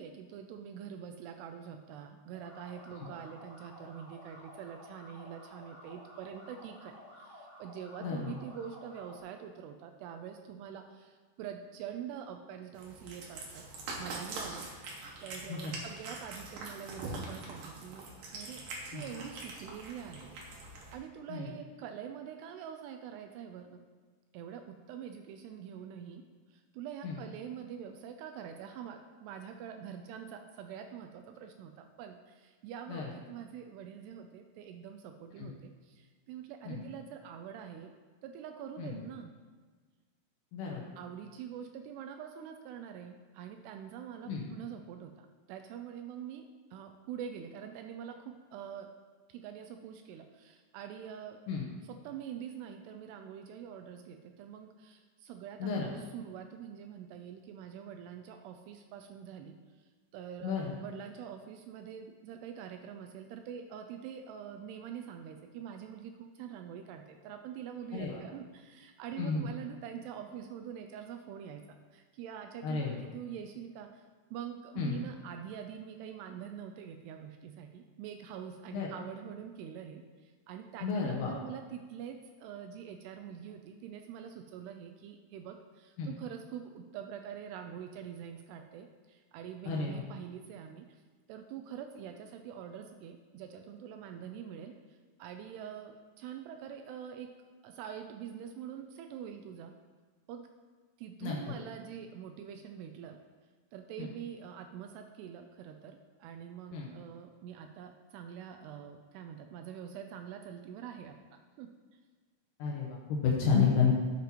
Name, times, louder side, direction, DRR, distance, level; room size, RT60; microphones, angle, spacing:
voice 1, 0.0-13.6 14.0-14.7 15.2-18.6 18.9-20.4 20.9-23.8 24.3-26.2 26.5-37.9 38.2-39.4 41.0-46.5 46.7-48.9 49.3-51.4 51.8-74.0 74.3-91.0 91.3-97.4 97.6-99.7 100.3-100.5 101.0-103.2 103.7-111.2 111.6-112.0, right 8 dB, 85° right, 5 dB, 2.5 m, -45 dB
sound 1, 2.3-9.2, left 1 dB, 35° right, 1.7 m, -53 dB
voice 2, 8.0-8.3 15.5-15.7 18.9-19.1 21.3-21.5 27.0-27.2 32.9-33.1 35.4-35.5 36.7-36.8 38.8-39.0 40.5-40.9 44.3-44.5 51.5-51.6 55.6-55.9 60.4-60.7 67.9-68.2 69.2-69.5 72.6-73.0 74.8-75.0 78.7-78.9 80.8-81.4 86.0-86.1 89.7-90.0 101.2-101.5 104.0-104.1 106.7-106.9 112.6-113.9, left 6 dB, 80° left, -3 dB, 1.9 m, -31 dB
Cat, 12.7-20.9, right 2 dB, 65° right, 2.5 m, -43 dB
12.0 x 7.6 x 3.0 m, 1.4 s
omnidirectional pair, 5.1 m